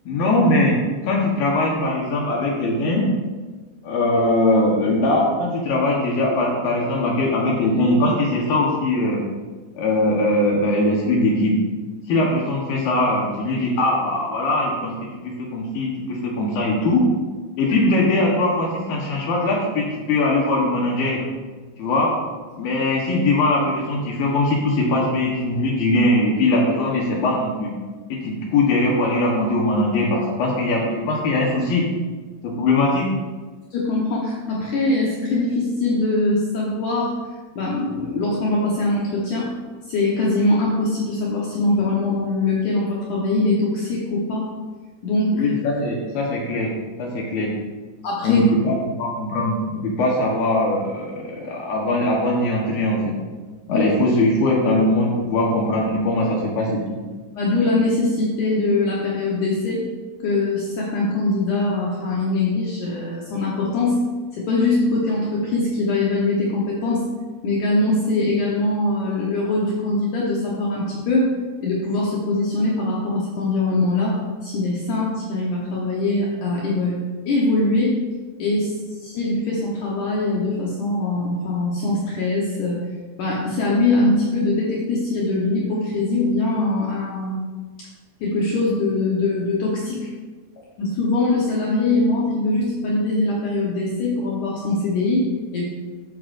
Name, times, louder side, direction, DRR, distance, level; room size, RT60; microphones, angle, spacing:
voice 1, 0.1-0.8 1.0-3.1 3.8-9.2 9.8-11.5 12.1-14.9 15.2-17.0 17.6-21.2 21.8-22.1 22.6-27.7 28.1-31.8 32.4-33.1 45.3-46.7 47.0-47.5 48.2-53.1 53.7-57.0, left 2 dB, 65° left, -2 dB, 2.5 m, -21 dB
voice 2, 33.7-37.2 37.5-39.5 39.9-44.5 45.0-45.5 48.0-48.4 53.7-53.9 57.4-59.8 60.2-64.0 64.3-67.1 67.4-71.3 71.6-77.0 77.3-78.0 78.4-82.8 83.2-87.4 88.2-90.1 90.8-95.7, left 2 dB, 85° left, -4 dB, 1.7 m, -22 dB
13.5 x 7.8 x 2.6 m, 1.3 s
omnidirectional pair, 5.3 m